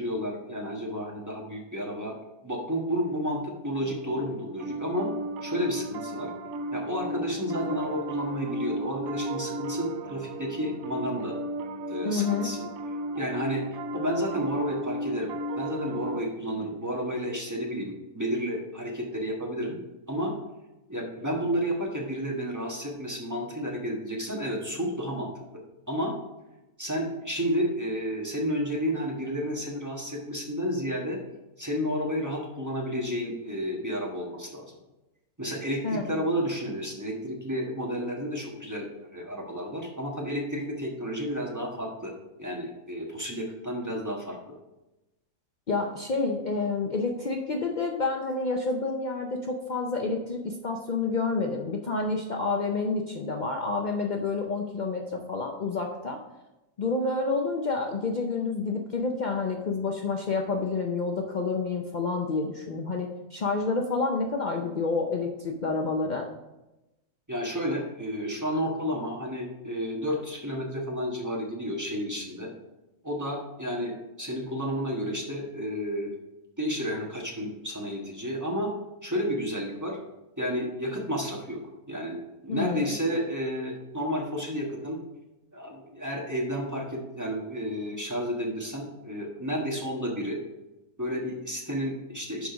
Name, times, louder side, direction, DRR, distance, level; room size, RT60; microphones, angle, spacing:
voice 1, 0.0-2.2 2.4-5.1 5.4-6.3 6.7-11.4 11.9-12.7 13.2-13.7 13.9-19.8 20.1-20.3 20.9-25.3 25.9-26.1 26.8-31.2 31.6-34.7 35.4-38.9 39.1-42.1 42.4-44.4 67.3-72.5 73.0-76.1 76.6-78.7 79.0-80.0 80.4-81.6 81.9-82.2 82.4-85.0 85.5-90.4 91.0-92.5, equal, 10° right, -2 dB, 1.2 m, -31 dB
Piano, 3.8-16.3, right 1 dB, 70° right, 1.0 m, -34 dB
voice 2, 12.0-12.5 35.8-36.2 45.7-56.2 56.8-66.3 82.5-83.0, left 3 dB, 70° left, 1 dB, 0.4 m, -29 dB
6.4 x 5.0 x 5.0 m, 0.98 s
omnidirectional pair, 1.6 m